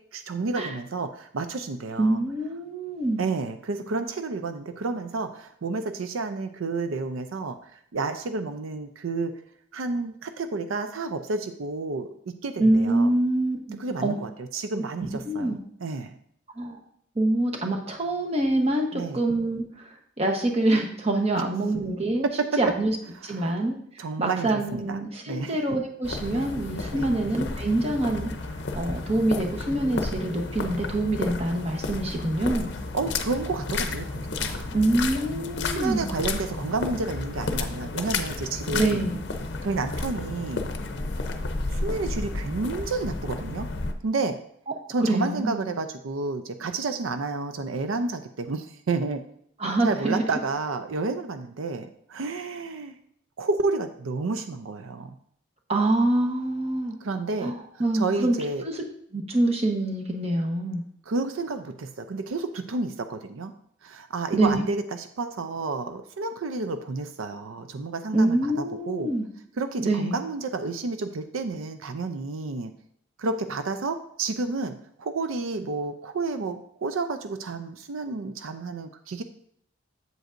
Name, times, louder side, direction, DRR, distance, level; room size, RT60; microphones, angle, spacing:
voice 1, 0.1-2.2 3.2-9.4 9.7-13.1 13.8-15.5 15.8-16.1 18.9-19.2 22.2-22.6 23.2-23.6 24.0-25.0 25.3-25.6 26.3-26.6 26.9-27.2 32.9-34.7 35.7-39.0 39.6-40.7 41.7-43.7 44.0-44.4 44.9-49.2 49.8-52.9 53.4-55.2 57.0-57.6 57.9-58.6 61.1-63.5 63.8-68.4 68.9-69.1 69.6-72.7 73.2-79.2, right 3 dB, 85° right, 9 dB, 0.5 m, -30 dB
voice 2, 2.0-3.2 12.6-14.1 15.2-15.6 16.6-16.8 17.1-22.3 22.6-22.9 23.2-23.8 24.2-28.3 28.7-32.7 34.7-36.1 38.7-39.2 45.0-45.6 49.6-50.2 55.7-57.0 57.4-58.3 58.6-58.8 59.1-60.8 64.3-64.6 68.1-69.3 69.8-70.2, right 2 dB, 30° right, 1 dB, 1.0 m, -25 dB
sound 1, 26.0-43.9, left 3 dB, 60° left, 0.6 m, -32 dB
7.8 x 7.8 x 2.6 m, 0.69 s
head